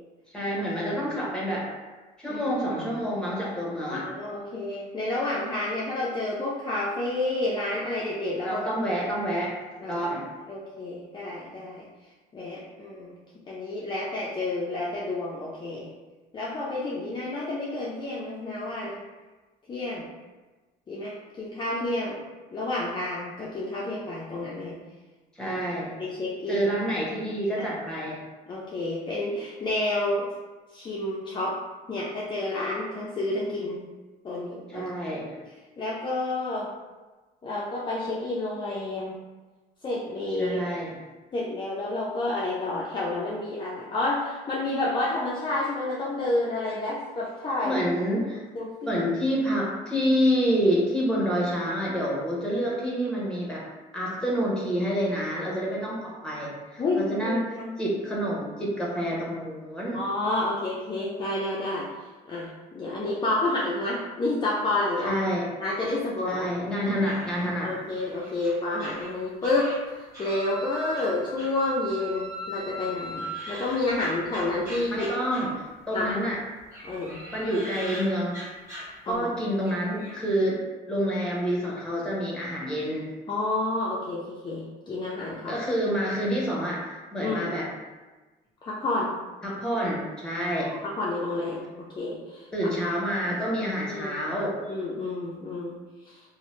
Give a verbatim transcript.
ใช่เหมือนมันจะต้องขับเป็นแบบชั่วโมงสองชั่วโมงมั้งจากตัวเมืองอ่ะโอเคในระหว่างทางเนี่ยถ้าเราเจอพวกคาเฟ่ร้านอะไรเด็ดๆเราต้องแวะต้องแวะต้องโอเคได้ได้แวะอืมอันนี้แล้วแต่เจอแล้วแต่ดวงโอเคแล้วพอไปถึงที่นั่นน่าจะไม่เกินเที่ยงนะวันเที่ยงดีไหมกินข้าวเที่ยงระหว่างทางก็กินข้าวเที่ยงไปตรงนั้นเลยใช่ไปเช็คเจอร้านไหนที่ดีก็จัดไปโอเคเป็นแนวชิมช็อปเนี่ยถ้าเจอร้านทั้งซื้อทั้งกินตัวนี้ใช่แล้วก็เราก็ไปเช็คอินโรงแรมเสร็จแล้วเสร็จแล้วแล้วเราก็อะไรต่อแถวนั้นมันมีอะไรอ๋อมันมีแบบว่าธรรมชาติใช่ไหมเราต้องเดินอะไรนะแบบถ่ายเหมือนเหมือนที่พักที่ที่บนดอยช้างอ่ะเดี๋ยวจะเลือกที่ที่มันมีแบบ afternoon tea ให้เลยนะเราจะได้ไม่ต้องออกไปเราจะนั่งจิบขนมจิบกาแฟตรงนู้นอ๋อโอเคโอเคได้ได้ได้อ่ะเดี๋ยวอันนี้ปอก็หาอีกนะนี่จับปออะไรใช่อาจจะได้สบายงานถนัดงานถนัดโอเคโอเคปอหาอันนี้ปึ๊บแล้วก็ช่วงเย็นเราจะไปไหนเราต้องมีอาหารแถวนั้นที่ไม่ต้องตรงนั้นอ่ะมันอยู่ไกลเมืองก็กินตรงนั้นคือโรงแรมรีสอร์ทเขาจะมีอาหารเย็นอ๋อโอเคโอเคกินอาหารก็คือมาคืนที่สองอ่ะเหมือนมาแบบพักผ่อนพักผ่อนใช่พักผ่อนในโรงแรมโอเคตื่นเช้ามาก็มีอาหารเช้าอืมอืมอืม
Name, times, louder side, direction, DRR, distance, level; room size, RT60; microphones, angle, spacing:
voice 1, 0.3-1.7 2.2-4.1 8.4-9.5 9.9-10.3 25.3-25.9 26.5-28.2 34.7-35.3 40.4-40.9 47.6-48.4 48.8-53.7 53.9-57.4 57.8-60.0 65.0-65.5 66.2-67.7 74.9-76.4 77.3-78.4 79.0-80.6 80.9-83.1 85.5-87.7 89.4-90.8 92.5-94.6, equal, 5° left, -4 dB, 0.9 m, -28 dB
voice 2, 3.9-8.6 9.8-10.1 10.5-11.9 12.3-13.2 13.5-15.9 16.3-19.0 19.7-20.1 20.9-22.2 22.5-24.8 25.5-25.6 26.0-26.7 27.6-27.8 28.5-30.3 30.7-31.6 31.9-33.8 34.2-34.9 35.8-36.7 37.4-39.2 39.8-40.6 41.3-47.8 48.1-48.3 48.5-49.0 56.8-57.7 59.9-61.9 62.3-65.2 65.6-66.5 67.6-75.1 75.9-76.1 76.8-77.2 79.1-79.3 83.3-85.6 87.2-87.5 88.6-89.1 89.9-90.0 90.5-92.5 93.2-93.4 93.9-94.1 94.7-96.4, left 2 dB, 30° left, -6 dB, 0.5 m, -30 dB
sound 1, 66.8-70.6 70.9-72.2 72.5-76.2 76.6-79.3 79.6-80.2, equal, 20° right, 1.4 m, -43 dB
Wind instrument woodwind instrument, 70.3-73.5, right 1 dB, 40° right, 0.4 m, -37 dB
2.7 x 2.1 x 3.1 m, 1.2 s
cardioid pair, 110°, 17 cm